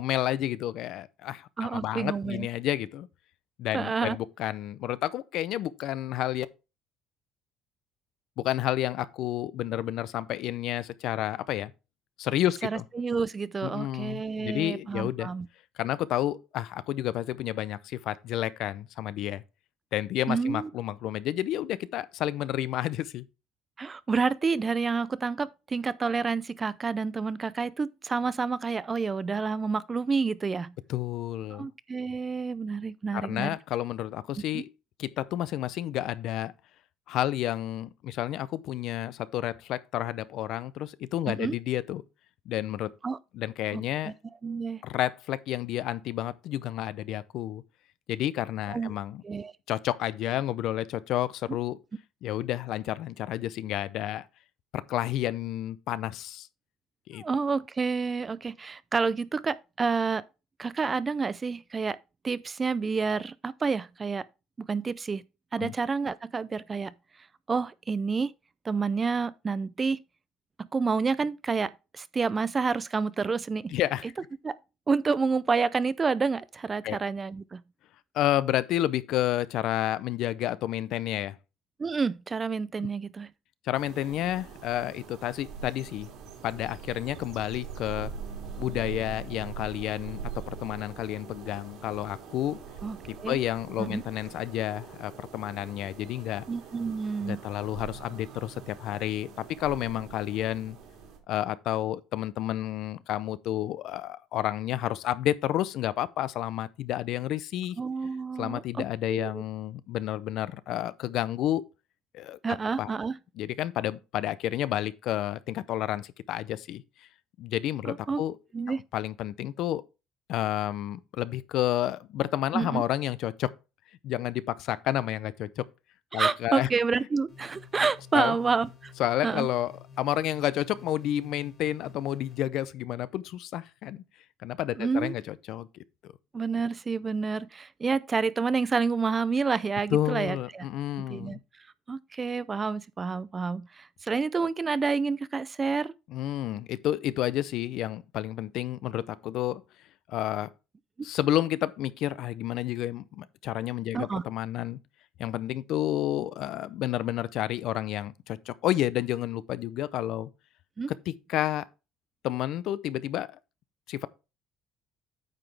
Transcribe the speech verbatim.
Ngomel aja gitu kayak, "Ah, Oh, lama oke, banget gini ngomel. aja," gitu. Dan dan Heeh. bukan menurut aku kayaknya bukan hal yang bukan hal yang aku bener-bener sampeinnya secara apa ya, serius Secara gitu. serius gitu, oke, Mhm, jadi ya paham udah, paham. karena aku tahu, ah, aku juga pasti punya banyak sifat jelek kan sama dia, dan dia masih Mmm. maklum-maklum aja, jadi ya udah kita saling menerima aja sih. Berarti dari yang aku tangkap tingkat toleransi Kakak dan temen Kakak itu sama-sama kayak, "Oh, ya udahlah," memaklumi gitu ya? Betul. Oke, menarik menarik menarik. Karena kalau menurut aku Mhm. sih, kita tuh masing-masing nggak ada hal yang misalnya aku punya satu red flag terhadap orang, terus itu nggak ada di Mhm. dia tuh. Dan menurut Oh, dan kayaknya oke. red flag yang dia anti banget tuh juga nggak ada di aku. Jadi karena emang Oke. cocok aja, ngobrolnya cocok, seru, Mhm. ya udah lancar-lancar aja sih, nggak ada perkelahian panas, gitu. Oh, oke oke. Kalau gitu Kak, eee, Kakak ada nggak sih kayak tipsnya biar apa ya, kayak bukan tips sih, ada Mmm. cara nggak Kakak biar kayak, "Oh, ini temannya nanti aku maunya kan kayak setiap masa harus kamu terus nih." Iya. Itu Kakak untuk mengupayakan itu ada nggak Oke. cara-caranya gitu? Eee, berarti lebih ke cara menjaga atau maintain-nya ya? Mhm, cara maintain-nya gitu. Cara maintain-nya, eee, itu tasi tadi sih, pada akhirnya kembali ke budaya yang kalian atau pertemanan kalian pegang. Kalau aku tipe Oke, yang low mhm. maintenance aja, eee, pertemanannya, jadi nggak nggak Mhm. terlalu harus update terus setiap hari. Tapi kalau memang kalian, eee, atau temen-temen kamu tuh, eee, orangnya harus update terus, nggak papa selama tidak ada yang risih, selama Oh, tidak ada yang oke. bener-bener, eee, keganggu, eee, nggak Heeh papa. heeh. Jadi kan pada pada akhirnya balik ke tingkat toleransi kita aja sih. Jadi menurut Oh, aku yang oke. paling penting tuh, mmm, lebih ke bertemanlah sama Mhm. orang yang cocok, jangan dipaksakan sama yang nggak cocok. Kalau ka Oke, berarti soal paham paham, soalnya heeh. kalau sama orang yang nggak cocok mau di-maintain atau mau dijaga segimanapun susah kan, karena pada dasarnya Mmm. nggak cocok, gitu. Bener sih, bener. Ya cari teman yang saling memahamilah ya, gitulah ya, Betul, Kak, ya, intinya. mhm. Oke, paham sih, paham paham. Selain itu mungkin ada ingin Kakak share? Mmm, itu itu aja sih yang paling penting menurut aku tuh, eee, Mhm. sebelum kita mikir, "Ah, gimana juga ya me caranya menjaga Heeh. pertemanan," yang penting tuh, eee, bener-bener cari orang yang cocok. Oh iya, dan jangan lupa juga kalau Mmm. ketika temen tuh tiba-tiba sifat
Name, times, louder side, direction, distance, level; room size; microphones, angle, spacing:
voice 1, 0.0-3.1 3.6-6.5 8.4-11.7 12.2-12.8 13.6-15.3 15.8-19.4 19.9-23.2 30.9-31.7 33.1-34.7 35.0-36.5 37.1-42.0 42.5-42.9 43.3-44.1 44.8-47.6 48.1-49.2 49.7-51.8 52.2-54.3 54.7-56.5 57.1-57.2 65.6-65.7 73.7-74.0 76.8-77.0 78.1-81.4 82.8-82.9 83.7-86.1 86.4-88.1 88.6-90.2 90.5-92.6 93.1-96.4 97.2-100.8 101.3-107.8 108.4-111.7 112.1-112.4 112.8-112.9 113.4-116.8 117.4-118.4 118.9-119.8 120.3-123.5 124.0-125.6 126.1-126.7 128.1-128.4 129.0-129.7 130.0-134.0 134.4-135.8 139.9-141.4 146.1-149.6 150.1-150.5 151.0-154.8 155.2-160.3 161.1-161.6 162.2-163.4 163.9-164.1, left 13 dB, 55° left, 0.5 m, -30 dB
voice 2, 1.6-2.5 3.7-4.2 12.6-15.5 20.3-20.7 23.8-30.7 31.5-33.6 34.5-34.6 41.3-41.6 43.0-43.2 43.7-44.1 44.4-44.8 48.7-48.9 49.2-49.5 57.1-60.2 60.6-62.0 62.2-64.2 64.6-65.2 65.5-66.9 67.5-68.3 68.6-70.0 70.6-73.7 74.4-74.6 74.9-77.6 81.8-83.3 92.8-93.4 93.8-94.0 96.5-97.4 107.8-108.8 109.1-109.4 112.4-113.2 117.8-118.2 118.5-118.8 122.5-122.8 126.1-128.9 129.2-129.5 134.8-135.1 136.3-140.7 141.0-141.4 141.9-145.9 153.9-154.2 160.8-160.9, right 4 dB, 20° right, 0.3 m, -29 dB
sound 1, 83.7-101.2, right 5 dB, 60° right, 2.6 m, -43 dB
sound 2, 127.3-132.4, left 6 dB, 25° left, 2.2 m, -51 dB
9.0 x 5.9 x 3.3 m
cardioid pair, 160°, 0 cm